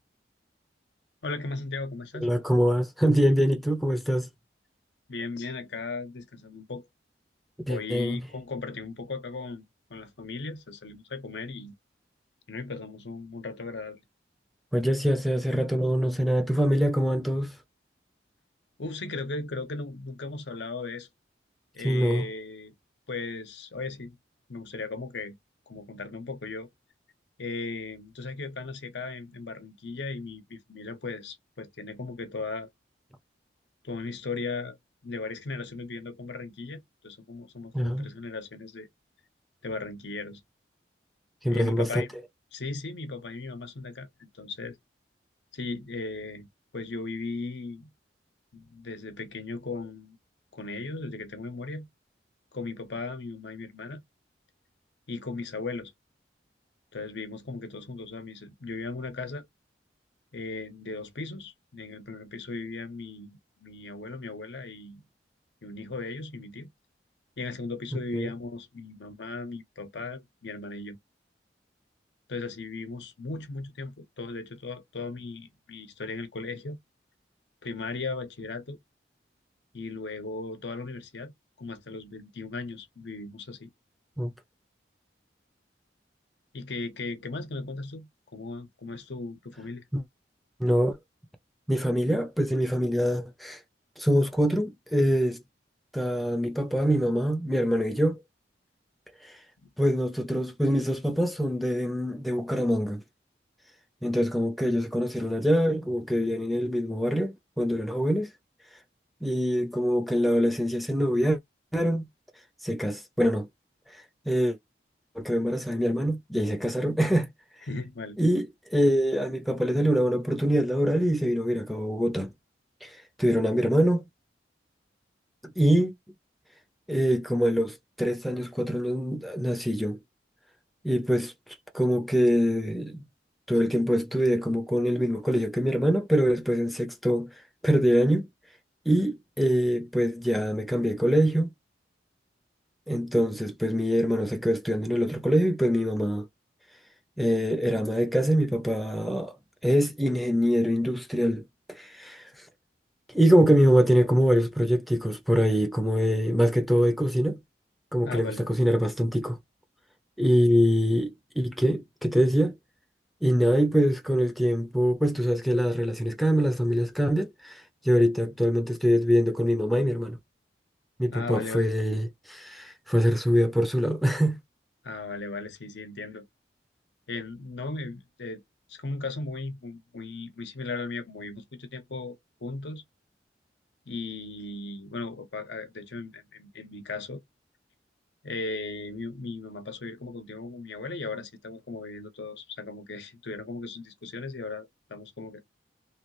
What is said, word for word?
Hola, ¿qué más, Santiago? ¿Cómo estás? Hola, ¿cómo vas? Bien, bien, ¿y tú cómo estás? Bien, bien, acá descansando un poco. Bien. Hoy com- compartí un poco acá con, con las familias, salimos a comer y, y, ¿no? y pasamos un, un rato agradable. Oye, sí, hace, hace rato no, no sé nada de tu familia, ¿cómo van todos? Uh, sí, creo que, creo que no- nunca hemos hablado de eso. Sí, no. Eh, pues, oye, sí, me gustaría como que, como contarte un poco yo. Eh, tú sabes que yo acá nací acá en, en Barranquilla y mi, mi familia pues, pues tiene como que toda, toda una historia de varias generaciones viviendo acá en Barranquilla. Entonces somos como, somos como Ajá. tres generaciones de de barranquilleros. Eh, Siempre mi son papá, y- bastante. sí, sí, mi papá y mi mamá son de acá. Entonces, sí, eh, pues yo viví desde pequeño con, con ellos, desde que tengo memoria, con mi papá, mi mamá y mi hermana, y con mis abuelos. Entonces vivimos como que todos juntos. O sea, mis- yo vivía en una casa eh, de dos pisos. En el primer piso vivían mi, mi abuelo, mi abuela y, y un hijo de ellos y mi tío. Y en el segundo piso Ok. vivíamos mi mamá, mi papá, mi hermana y yo. Entonces así vivimos mucho, mucho tiempo. Todo, de hecho, toda, toda mi, mi historia en el colegio, primaria, bachillerato y luego toda la universidad, como hasta los veintiún años vivimos así. Ok. ¿Y qué, qué, qué más que me cuentas tú? ¿Cómo, cómo es tu, tu familia? No, mi familia, pues de mi familia somos cuatro. Eh, está mi papá, mi mamá, mi hermano y yo. Pues nosotros, pues mis dos papás son de, de Bucaramanga. Entonces como que ellos se conocieron allá, como que vivían en el mismo barrio cuando eran jóvenes. Y como que en la adolescencia se noviaron, se casaron. Bueno, no. Eh, quedó embarazada de mi hermano y ahí se casaron. Vale. Y eh, a mi papá le salió una buena oportunidad laboral y se vino a vivir acá a Bogotá. Tuvieron a mi hermano y eh, como a los tres años, cuatro años nací yo. Y pues como que todo el tiempo estudié como con el mismo colegio que mi hermano, pero después en sexto perdí año y eh, pues ya me cambié de colegio. Entonces pues mi hermano se quedó estudiando en el otro colegio y pues mi mamá eh, era ama de casa y mi papá es ingeniero industrial. Y como que mi mamá tiene como varios proyecticos por ahí, como de, más que todo de cocina, como que Ah, le gusta vale. cocinar bastantico. Y, ¿y qué? ¿Qué te decía? Y nada, y pues con el tiempo, pues tú sabes que las relaciones cambian, las familias cambian. Y ahorita actualmente estoy viviendo con mi mamá y mi hermano. Mi Ah, papá vale, vale. fue, fue a hacer su vida por su lado. Ah, vale, vale, sí, sí, entiendo. Eh, no, eh, eh, es como un caso muy, muy, muy muy similar al mío, como vivimos mucho tiempo juntos y bueno, pa- ah, de hecho en, en- en mi caso, eh, mi, mi mamá pasó a vivir como contigo con mi abuela y ahora sí estamos como viviendo todos, o sea, como que tuvieron como que sus discusiones y ahora estamos como que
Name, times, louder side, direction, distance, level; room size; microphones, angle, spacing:
voice 1, 1.2-2.3 5.1-6.9 7.7-11.8 12.5-14.0 18.8-21.1 21.7-22.7 23.1-24.2 24.5-25.4 25.7-26.7 27.4-32.7 33.8-34.8 35.0-38.9 39.6-40.4 41.5-42.1 42.5-44.8 45.5-47.9 48.5-50.2 50.5-51.9 52.5-54.0 55.1-55.9 56.9-59.5 60.3-65.1 65.6-66.7 67.4-71.0 72.3-76.8 77.6-78.8 79.7-81.3 81.6-83.7 86.5-89.8 99.6-99.7 117.7-118.2 158.0-158.5 171.1-171.7 174.8-176.3 177.1-178.4 178.7-182.8 183.9-187.2 188.2-195.5, left 3 dB, 75° left, 0.8 m, -37 dB
voice 2, 2.2-4.3 7.7-8.2 14.7-17.5 21.8-22.3 37.7-38.1 41.4-42.0 68.1-68.3 84.2-84.3 89.9-90.0 90.6-91.0 91.7-93.6 94.0-95.4 95.9-98.2 99.2-99.4 99.8-103.0 104.0-108.3 109.2-111.4 111.7-112.1 112.6-113.5 113.9-114.6 115.2-117.3 118.2-122.3 122.8-124.0 125.6-125.9 126.9-130.0 130.8-131.3 131.7-133.1 133.5-137.3 137.6-138.3 138.9-141.5 142.9-146.3 147.2-149.3 149.6-152.3 153.1-157.4 157.9-159.4 160.2-162.6 163.2-170.2 171.0-174.4, equal, ahead, 0.5 m, -24 dB
3.1 x 2.3 x 3.0 m
head